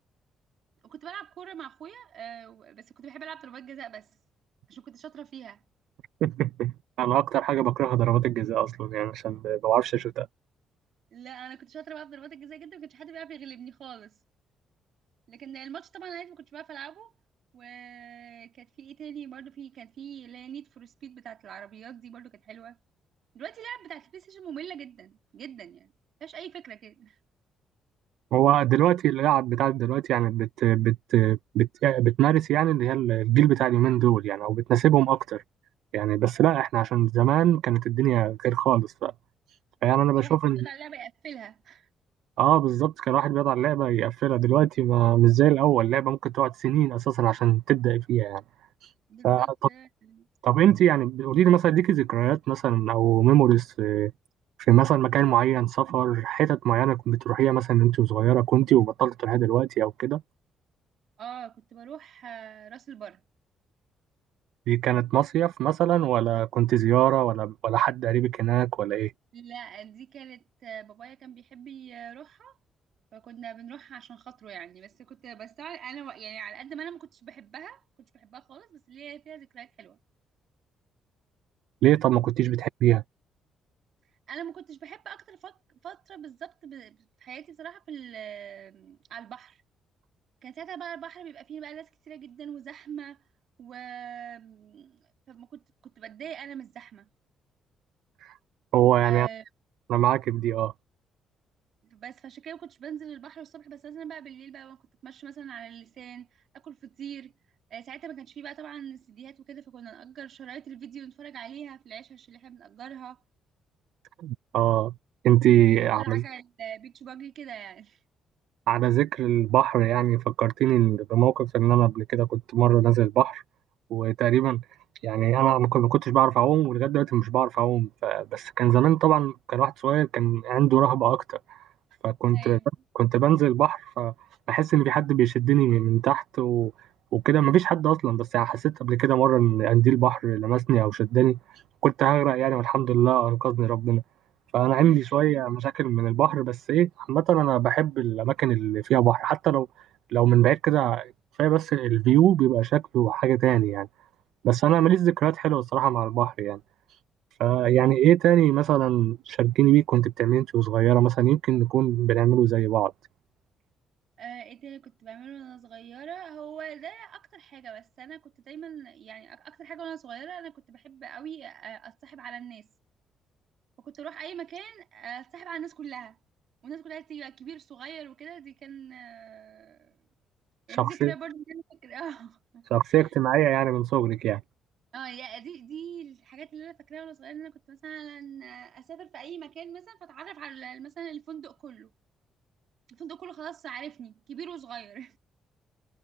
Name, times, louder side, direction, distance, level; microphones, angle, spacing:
voice 1, 0.8-4.1 4.7-5.6 11.1-14.2 15.3-17.1 17.5-22.8 23.3-25.9 26.2-27.2 40.1-41.9 49.1-50.3 61.2-63.2 69.3-72.6 73.1-80.0 82.4-82.5 84.3-89.6 90.4-93.2 93.6-97.1 99.0-99.5 101.8-107.3 107.7-113.2 115.8-118.0 132.3-132.7 144.8-145.6 164.2-172.7 173.8-176.2 176.6-180.0 180.7-182.7 184.9-191.9 192.9-195.2, right 9 dB, 65° right, 2.5 m, -43 dB
voice 2, 6.2-10.3 28.3-35.4 35.9-39.1 39.8-40.7 42.4-48.4 48.8-48.9 49.2-49.5 50.4-54.1 54.6-60.2 64.7-69.1 81.8-83.0 98.2-98.3 98.7-99.3 99.9-100.7 114.2-114.9 115.2-116.2 118.7-123.4 123.9-124.6 125.0-131.6 132.0-132.6 132.9-134.1 134.5-136.7 137.1-144.0 144.5-149.7 150.1-151.1 151.4-153.9 154.4-156.6 156.9-157.0 157.4-162.9 180.7-181.1 182.7-184.4, right 13 dB, 85° right, 0.6 m, -22 dB
cardioid pair, 90°, 0 cm